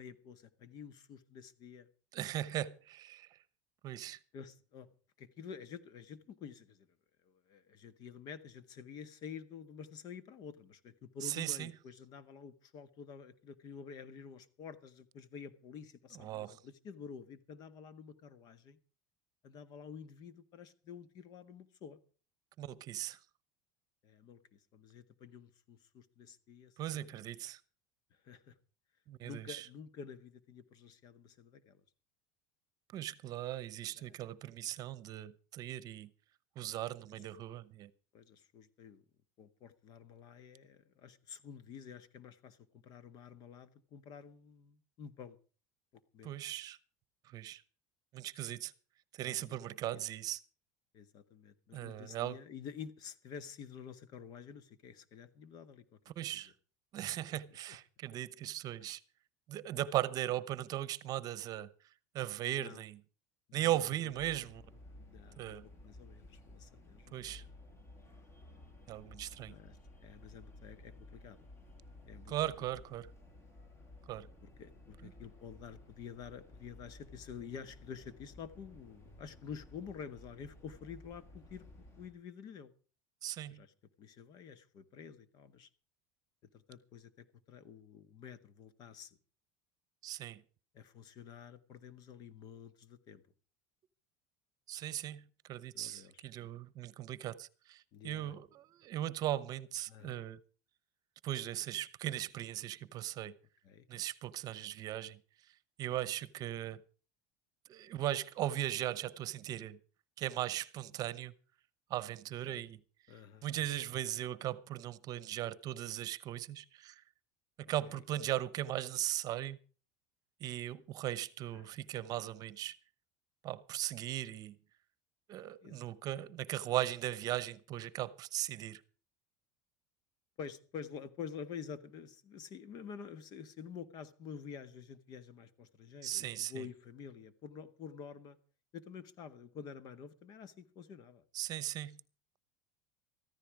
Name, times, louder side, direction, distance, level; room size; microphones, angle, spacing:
voice 1, 0.0-1.9 4.3-4.9 5.2-6.9 7.2-18.8 19.4-22.0 24.0-27.3 28.2-28.5 29.2-31.8 33.9-34.2 36.9-37.2 38.1-39.0 39.4-45.4 46.1-46.3 49.2-49.6 49.9-50.0 50.9-55.8 56.2-56.4 57.3-57.4 57.7-57.8 62.4-62.8 63.5-63.8 65.0-65.6 65.8-67.4 69.5-71.4 72.0-72.3 74.4-82.7 83.5-83.7 84.0-85.7 86.5-89.2 90.7-93.2 95.7-96.2 97.9-98.3 99.9-100.2 103.6-103.8 105.8-106.0 112.4-112.6 113.1-113.5 117.9-118.0 121.5-121.6 125.6-125.8 130.4-138.4 138.7-141.2, left 7 dB, 50° left, 1.6 m, -49 dB
voice 2, 2.1-3.3 3.8-4.2 11.2-11.7 16.1-16.6 22.6-23.2 26.8-27.6 29.1-29.7 32.9-36.1 36.6-37.9 46.2-46.8 47.2-47.6 48.1-48.7 49.1-50.4 51.7-52.4 56.1-56.5 56.9-59.0 59.5-61.7 62.1-63.0 63.5-64.6 65.4-65.7 67.1-67.4 68.9-69.6 72.3-73.1 74.1-74.3 75.0-75.1 83.2-83.6 90.0-90.4 94.7-100.4 101.2-103.4 103.9-105.2 105.8-106.8 107.7-109.8 110.2-111.3 111.9-112.8 113.4-117.0 117.7-119.6 120.4-122.7 123.4-124.6 125.3-128.8 136.0-136.6 141.3-142.0, right 13 dB, 45° right, 0.9 m, -38 dB
sound 1, 64.1-82.1, left 2 dB, 30° left, 6.2 m, -55 dB
14.5 x 14.0 x 5.0 m
supercardioid pair, 120°, 9 cm